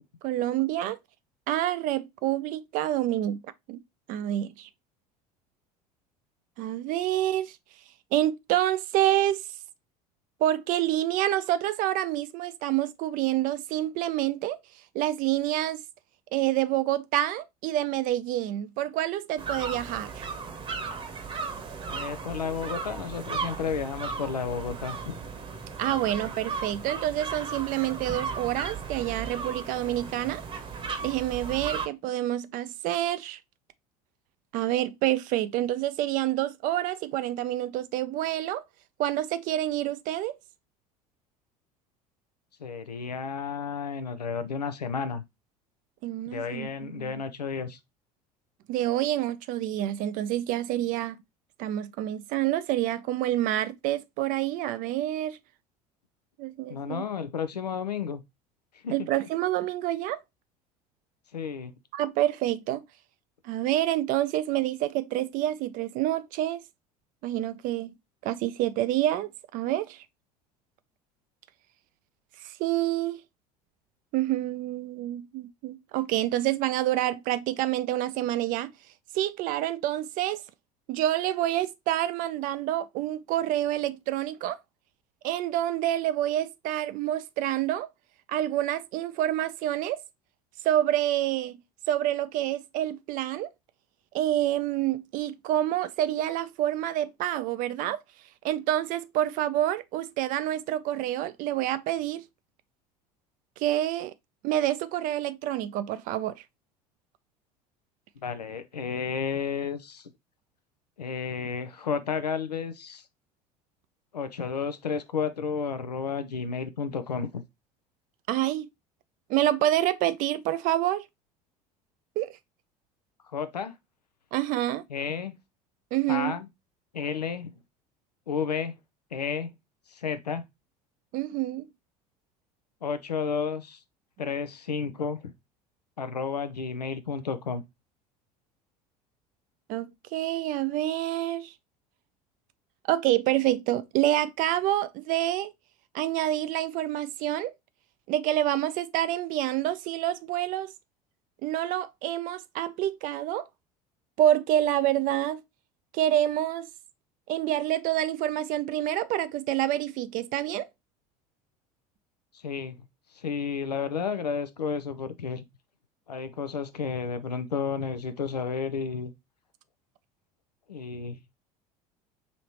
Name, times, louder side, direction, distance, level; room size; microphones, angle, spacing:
voice 1, 0.2-1.0 1.5-3.4 3.7-3.8 4.1-4.7 6.6-7.6 8.1-9.4 10.4-14.6 14.9-15.8 16.3-20.3 25.8-30.4 31.0-33.4 34.5-38.6 39.0-40.4 46.0-47.1 48.7-51.2 51.6-55.4 56.4-57.0 58.9-60.2 61.9-62.8 63.4-66.6 67.2-67.9 68.2-70.0 72.4-73.2 74.1-78.7 79.1-80.4 80.9-84.6 85.2-87.9 88.3-90.0 90.6-91.6 91.9-93.5 94.1-98.0 98.4-102.2 103.6-104.1 104.4-106.4 118.3-118.7 119.3-121.0 122.2-122.3 124.3-124.8 125.9-126.4 131.1-131.7 139.7-141.5 142.9-145.5 145.9-147.5 148.1-150.7 151.4-153.5 154.2-155.4 155.9-156.7 157.3-160.7, right 13 dB, 45° right, 0.4 m, -27 dB
sound 1, 19.4-31.9, right 5 dB, 25° right, 0.9 m, -36 dB
voice 2, 21.9-25.2 42.6-45.2 46.3-47.8 56.7-58.2 58.8-58.9 61.3-61.7 108.2-110.1 111.0-113.0 114.1-117.4 123.3-123.8 124.9-125.3 126.1-126.5 126.9-127.6 128.3-128.8 129.1-129.5 129.9-130.4 132.8-133.8 134.2-135.3 136.0-137.6 162.3-162.8 163.1-165.5 166.1-169.1 170.7-171.2, left 6 dB, 85° left, 0.4 m, -32 dB
5.1 x 2.8 x 2.9 m
figure-of-eight pair, 70°, 20 cm